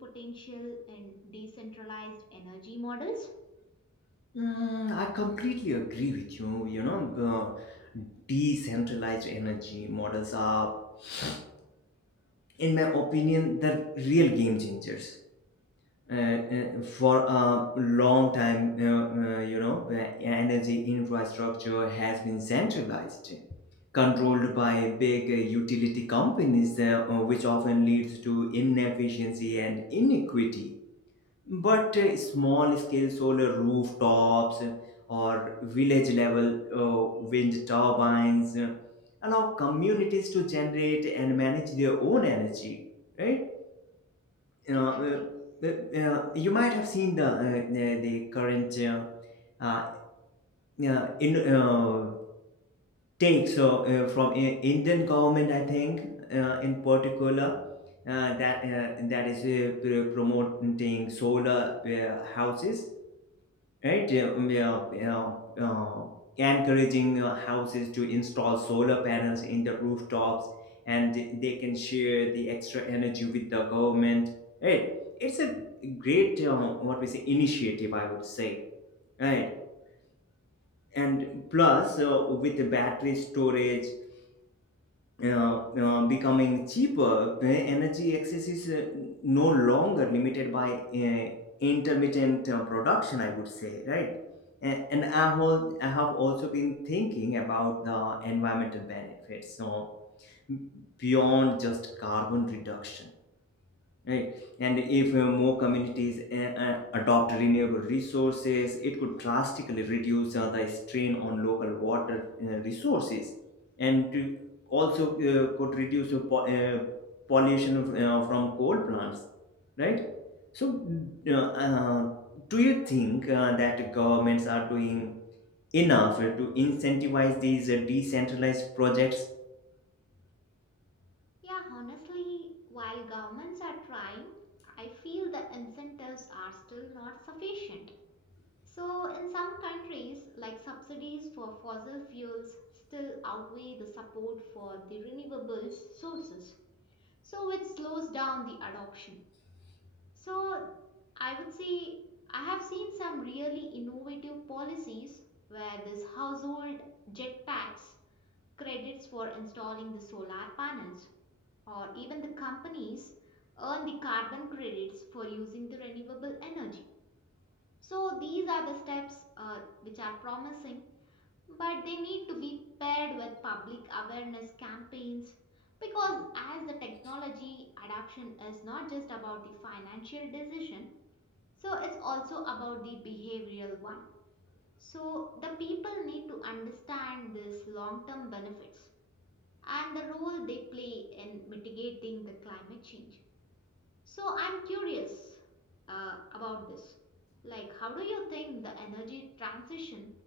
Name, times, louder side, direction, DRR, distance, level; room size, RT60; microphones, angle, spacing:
voice 1, 0.0-3.3 44.7-45.3 131.4-134.3 134.8-137.8 138.7-142.5 142.9-146.5 147.2-149.2 150.2-150.7 151.2-151.9 152.3-155.2 155.5-156.8 157.1-157.9 158.6-161.1 161.7-163.1 163.6-166.8 167.8-170.8 171.5-175.3 175.8-180.9 181.6-184.0 184.8-188.9 189.6-193.1 194.1-195.4 195.9-196.9 197.4-200.1, left 1 dB, 20° left, 2 dB, 0.8 m, -40 dB
voice 2, 4.3-7.5 7.9-10.7 11.0-11.4 12.6-15.2 16.1-23.4 23.9-30.7 31.5-34.7 35.1-38.7 39.2-42.8 43.2-43.4 44.7-45.2 45.6-49.1 49.6-49.9 50.8-52.1 53.2-56.0 56.3-57.5 58.0-62.8 63.8-66.1 66.4-70.4 70.9-74.3 74.6-74.8 75.2-75.5 75.8-78.6 79.2-79.5 80.9-83.9 85.2-91.3 91.6-94.1 94.6-99.8 100.5-100.6 101.0-103.1 104.0-104.3 104.6-113.2 113.8-114.3 114.7-116.8 117.3-119.2 119.8-120.0 120.5-122.1 122.5-125.1 125.7-129.2, left 2 dB, 50° left, 3 dB, 0.6 m, -27 dB
7.7 x 4.1 x 3.5 m, 0.96 s
head